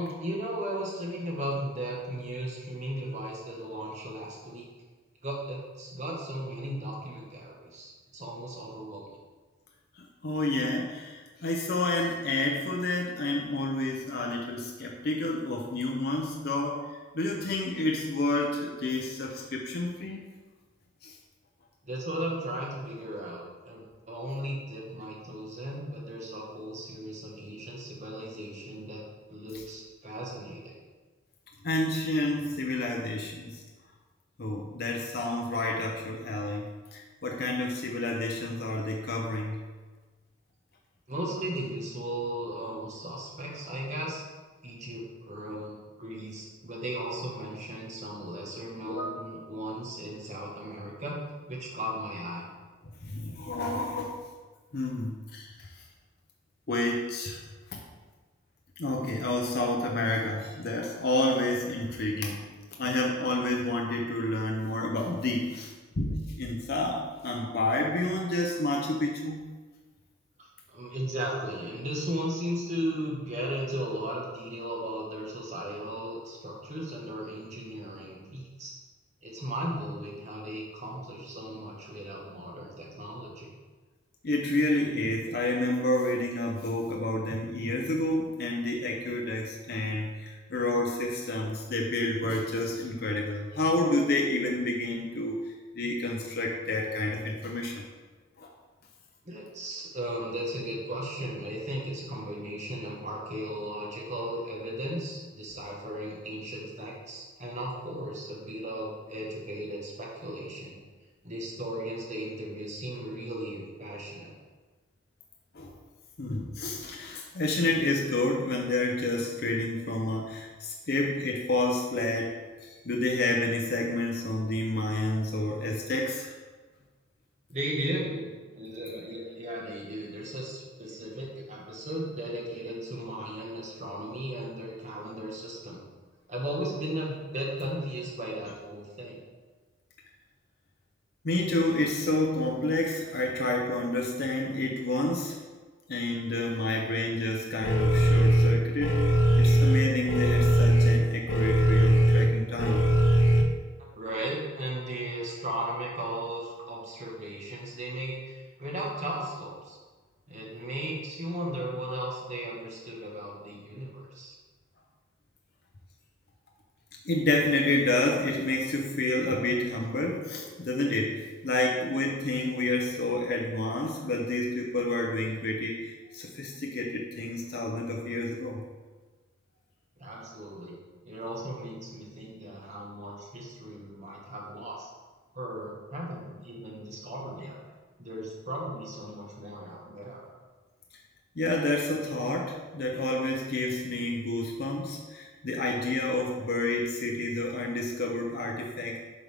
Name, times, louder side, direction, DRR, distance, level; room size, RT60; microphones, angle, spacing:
voice 1, 0.0-4.7 5.2-9.2 21.8-29.0 29.3-30.8 41.1-44.2 44.6-51.2 51.5-52.5 70.4-78.8 79.2-83.5 99.2-110.7 111.2-114.3 127.5-128.3 128.5-135.8 136.3-139.2 153.9-159.8 160.3-164.3 180.0-180.8 181.0-184.9 185.3-187.6 188.0-190.3, right 1 dB, 35° right, -2 dB, 1.4 m, -36 dB
voice 2, 10.2-16.9 17.1-20.2 21.0-21.1 31.6-33.6 34.4-39.6 48.9-49.2 53.0-54.2 54.7-55.7 56.7-57.4 57.7-57.8 58.8-62.4 62.8-65.7 66.0-69.4 84.2-95.4 95.7-97.9 98.4-98.5 115.5-115.7 116.2-122.3 122.6-126.4 141.2-145.4 145.9-152.9 167.0-178.6 191.4-199.0, left 2 dB, 50° left, 0 dB, 0.6 m, -29 dB
sound 1, 147.6-153.4, equal, 80° left, 0.8 m, -21 dB
7.2 x 5.2 x 3.5 m, 1.3 s
head